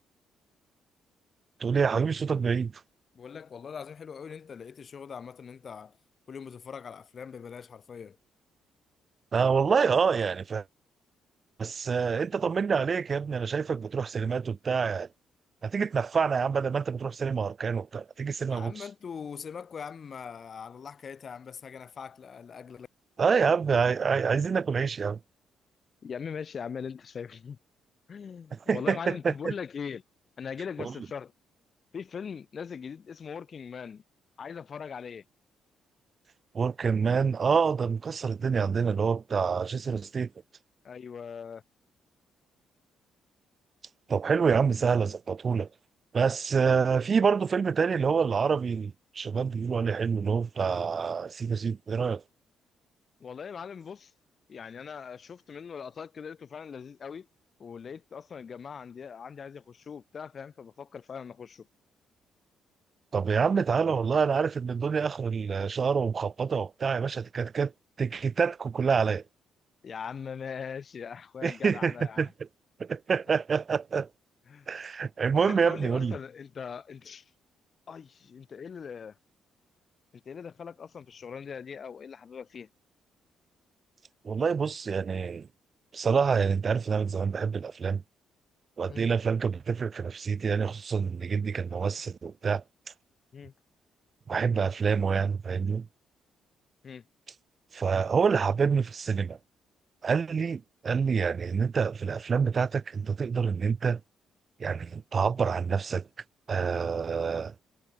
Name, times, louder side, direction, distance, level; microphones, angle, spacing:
voice 1, 1.6-2.7 9.3-10.6 11.6-15.1 15.6-18.8 23.2-25.2 28.7-29.5 30.8-30.9 36.5-40.3 44.1-45.7 46.1-52.2 63.1-67.7 68.0-69.2 71.4-72.3 72.8-74.1 74.7-76.2 84.2-85.5 85.9-88.0 88.8-92.6 94.3-95.9 97.7-99.4 100.0-104.0 104.6-106.1 106.5-107.5, right 5 dB, 40° right, 2.4 m, -27 dB
voice 2, 3.1-6.0 6.3-8.2 18.5-22.9 26.0-27.6 28.1-30.0 30.4-31.3 31.9-34.0 34.4-35.2 40.8-41.6 53.2-54.1 54.5-57.3 57.6-61.7 69.8-72.3 73.3-73.4 74.5-74.7 75.4-77.3 77.9-79.2 80.1-82.7 88.9-89.1 93.3-93.5 96.8-97.0, left 6 dB, 45° left, 6.2 m, -41 dB
cardioid pair, 90°, 0 cm